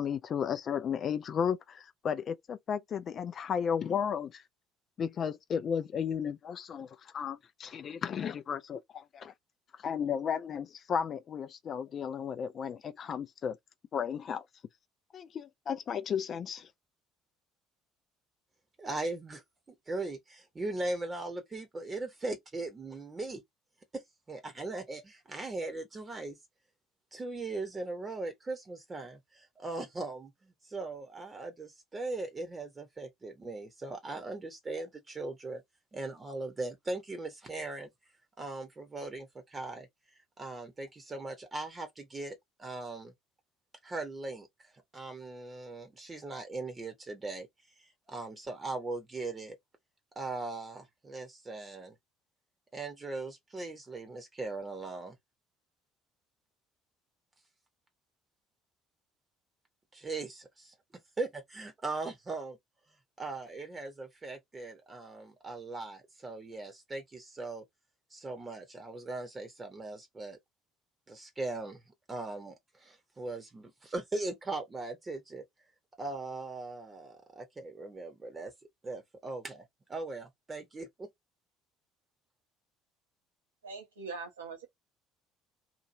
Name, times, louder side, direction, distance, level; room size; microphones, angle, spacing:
voice 1, 0.0-4.4 5.0-9.3 9.8-13.6 13.9-14.5 15.1-16.7, left 7 dB, 45° left, 0.4 m, -34 dB
voice 2, 18.8-23.4 23.9-26.4 27.1-35.6 35.9-37.9 38.4-39.9 40.4-43.1 43.8-44.5 44.9-47.5 47.8-49.6 50.2-51.9 52.7-55.2 59.9-60.7 61.2-62.6 63.2-67.6 68.1-70.4 71.1-71.8 72.1-75.4 76.0-78.5 78.8-79.6 79.9-81.1, right 2 dB, 25° right, 1.0 m, -39 dB
voice 3, 83.6-84.7, right 4 dB, 80° right, 1.1 m, -42 dB
2.9 x 2.6 x 2.6 m
figure-of-eight pair, 60°, 0 cm